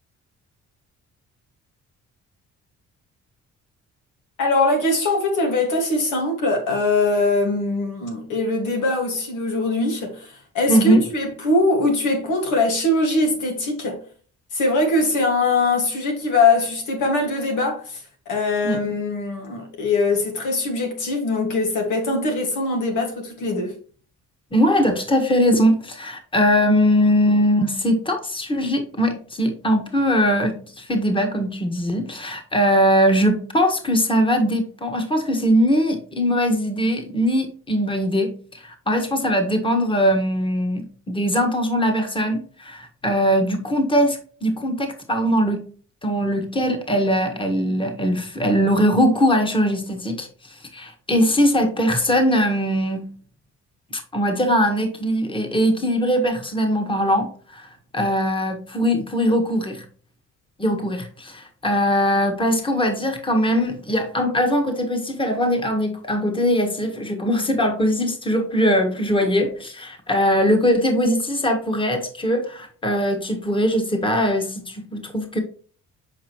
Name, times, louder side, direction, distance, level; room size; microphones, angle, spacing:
voice 1, 4.4-14.0 14.5-23.7, left 2 dB, 85° left, 2.1 m, -22 dB
voice 2, 10.7-11.0 18.6-18.8 24.5-45.6 46.0-53.1 53.9-59.8 60.6-75.4, equal, 15° left, 1.5 m, -21 dB
7.2 x 4.9 x 3.1 m
cardioid pair, 90°, 30 cm